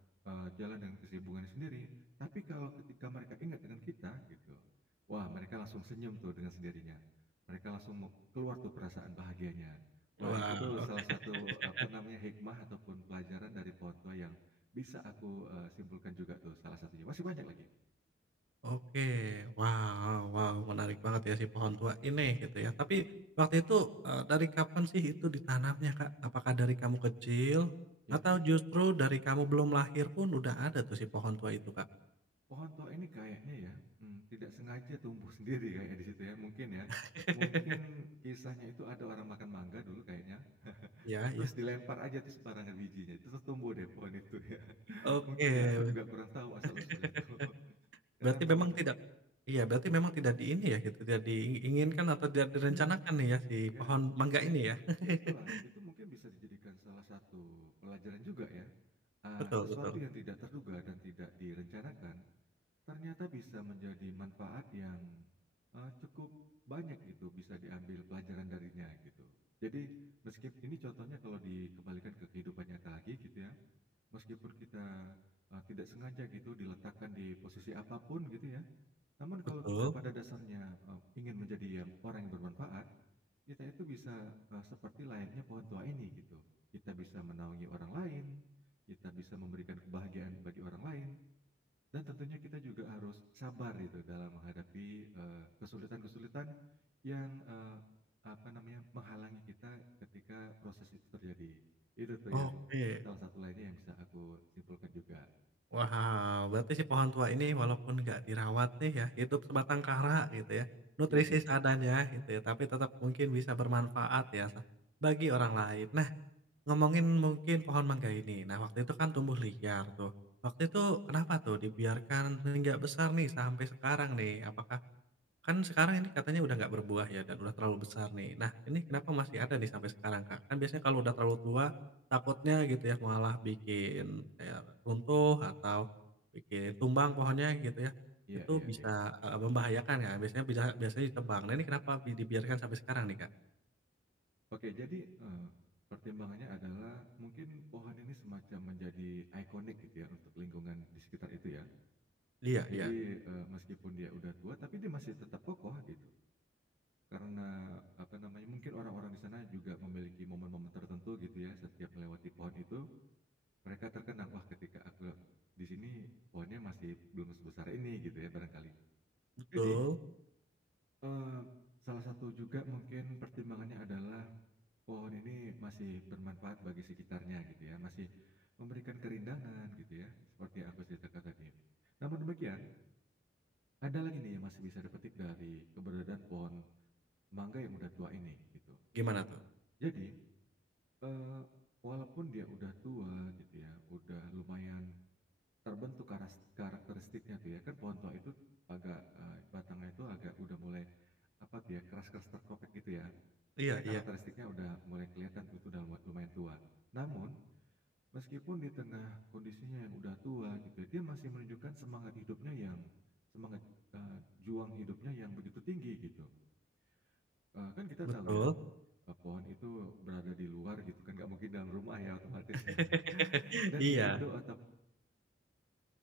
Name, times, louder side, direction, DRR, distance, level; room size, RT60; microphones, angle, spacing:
voice 1, 0.2-1.9 2.2-2.7 3.0-4.6 5.1-7.0 7.5-8.1 8.3-9.8 10.2-14.4 14.7-17.7 28.1-28.2 32.5-36.9 37.3-47.4 48.2-48.8 52.7-52.9 53.7-53.9 55.0-58.7 59.2-62.3 62.9-65.3 65.7-66.3 66.7-69.3 69.6-69.9 70.2-73.6 74.1-75.2 75.5-78.6 79.2-82.9 83.5-86.4 86.9-88.4 89.0-91.2 91.9-96.5 97.0-97.8 98.2-99.8 100.3-100.9 101.2-101.6 102.0-102.6 103.0-105.2 111.1-111.4 138.3-138.9 144.6-145.5 145.9-151.7 152.7-155.1 155.5-155.9 157.1-162.9 163.6-164.4 164.7-165.1 165.6-166.1 166.3-168.7 169.5-169.8 171.0-171.5 171.8-174.3 174.9-181.5 182.0-182.7 183.8-184.9 185.1-186.7 187.3-188.4 188.7-188.8 189.8-190.1 191.0-191.5 191.8-195.0 195.7-198.3 198.7-200.9 201.5-202.4 202.7-203.1 203.7-206.6 206.9-207.4 208.1-212.9 213.3-213.6 213.9-216.3 217.5-218.5 219.1-224.5, right 1 dB, 60° right, 2 dB, 2.2 m, -47 dB
voice 2, 10.2-10.9 11.8-11.9 18.6-23.1 23.4-27.7 28.1-31.8 36.9-37.6 41.0-41.5 45.0-45.9 47.4-47.5 48.2-48.9 49.5-55.2 55.5-55.6 59.5-59.9 79.6-79.9 102.3-103.0 105.7-110.7 111.0-114.5 115.0-116.1 116.7-120.1 120.4-124.8 125.4-131.7 132.1-135.9 136.5-137.9 138.5-143.3 152.4-152.9 169.6-170.0 188.9-189.4 203.6-204.0 218.0-218.5 222.8-224.2, right 2 dB, 90° right, 13 dB, 1.5 m, -34 dB
23.5 x 22.0 x 7.8 m, 0.72 s
head